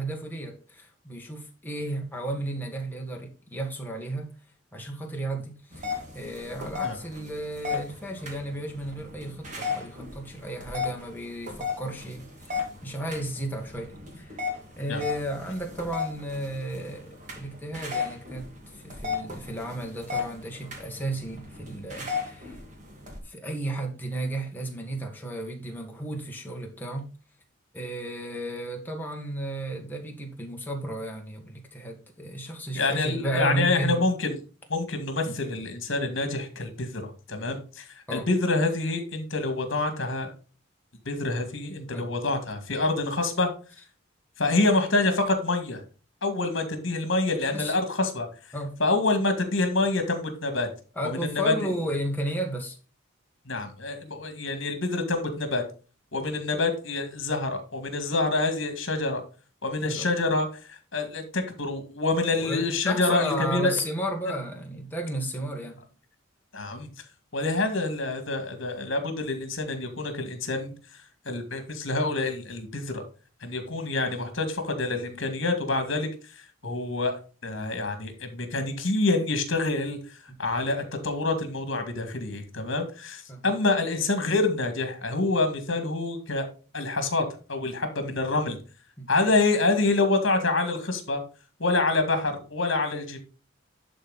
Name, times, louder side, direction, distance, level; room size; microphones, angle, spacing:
voice 1, 0.0-4.3 4.7-5.8 6.1-14.5 14.8-22.6 23.2-27.1 27.7-34.0 35.3-35.4 38.1-38.3 41.9-42.1 47.5-47.8 48.5-48.7 51.0-52.8 59.8-60.1 62.4-65.8 83.3-83.5 89.0-89.1, right 1 dB, 10° left, 1.6 m, -33 dB
sound 1, 5.7-23.2, left 5 dB, 35° right, 2.1 m, -36 dB
voice 2, 32.7-34.4 34.7-37.8 38.1-40.3 41.1-43.5 44.4-45.8 46.2-48.3 48.8-50.7 51.1-51.5 53.5-55.6 56.1-59.2 59.6-63.8 66.5-66.9 67.3-70.7 71.3-73.0 73.4-76.1 76.6-80.0 80.4-86.5 86.7-88.6 89.1-91.2 91.6-93.2, left 3 dB, 60° left, 2.0 m, -27 dB
11.0 x 4.2 x 4.1 m
head